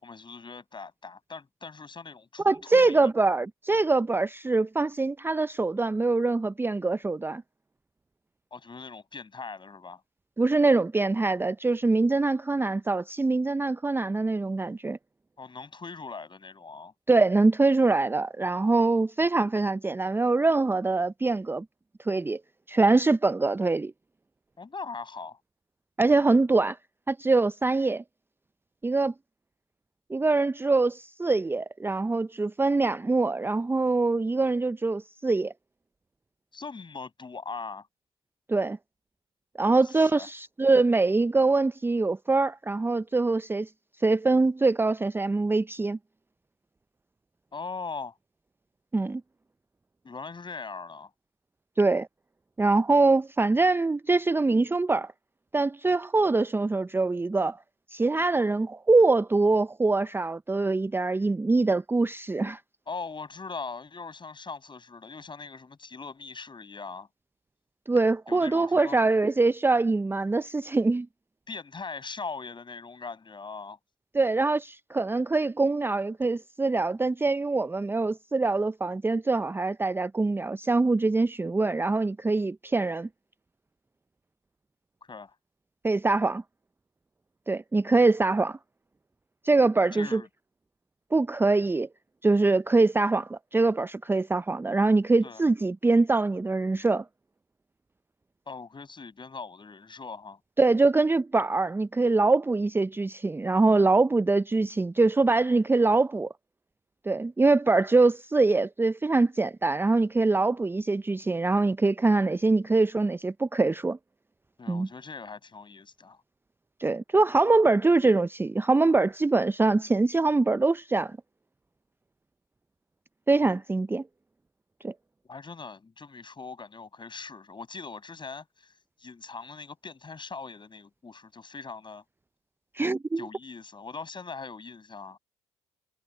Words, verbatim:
我每次都觉得打打，但但是像那种不，这个本儿这个本儿是放心，他的手段没有任何变革手段。哦，就是那种变态的是吧？不是那种变态的，就是名侦探柯南早期名侦探柯南的那种感觉。哦，能推出来的那种啊。对，能推出来的，然后非常非常简单，没有任何的变革推理，全是本格推理。哦，那还好。而且很短，它只有三页，一个。一个人只有四页，然后只分两幕，然后一个人就只有四页。这么短？对，然后最后是每一个问题有分儿，然后最后谁谁分最高谁是 M V P。哦，嗯，原来是这样的。对，然后反正这是个明凶本，但最后的凶手只有一个。其他的人或多或少都有一点隐秘的故事。哦，我知道，又是像上次似的，又像那个什么极乐密室一样。对，或多或少有一些需要隐瞒的事情。变态少爷的那种感觉啊。对，然后可能可以公聊，也可以私聊，但鉴于我们没有私聊的房间，最好还是大家公聊，相互之间询问，然后你可以骗人。可, 可以撒谎。对，你可以撒谎，这个本就是不可以，就是可以撒谎的，这个本是可以撒谎的，然后你可以自己编造你的人设。哦，我可以自己编造我的人设哈。对，就根据本儿，你可以脑补一些剧情，然后脑补的剧情就说白了，你可以脑补。对，因为本儿只有四页，所以非常简单，然后你可以脑补一些剧情，然后你可以看看哪些你可以说，哪些不可以说。对，嗯、我觉得这个还挺有意思的。对，就豪门本就是这种期，豪门本基本上前期豪门本都是这样的，非常经典。对，我还真的你这么一说，我感觉我可以试试。我记得我之前隐藏的那个变态少爷的那个故事就非常的有意思，我到现在还有印象。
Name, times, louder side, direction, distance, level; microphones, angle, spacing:
voice 1, 0.0-3.1 8.5-10.0 15.4-16.9 24.6-25.4 36.5-37.9 39.7-40.3 47.5-48.1 50.0-51.1 62.9-67.1 68.3-69.0 71.5-73.8 85.0-85.3 89.9-90.3 95.2-95.4 98.5-100.4 114.6-116.2 125.3-128.7 129.0-132.0 133.2-135.2, left 4 dB, 30° left, 7.6 m, -41 dB
voice 2, 2.4-7.4 10.4-15.0 17.1-21.7 22.0-22.4 22.7-23.9 26.0-26.8 27.1-28.0 28.8-29.1 30.1-35.5 38.5-38.8 39.6-43.7 44.0-46.0 48.9-49.2 51.8-52.1 52.6-55.1 55.5-57.6 57.9-62.6 67.9-71.1 74.1-83.1 85.8-86.4 87.5-88.6 89.4-90.2 91.1-91.9 92.2-97.0 100.6-106.3 107.1-114.0 114.7-114.9 116.8-121.2 123.3-124.0 124.8-124.9 132.7-133.3, right 3 dB, 15° right, 0.6 m, -24 dB
hypercardioid pair, 50°, 15 cm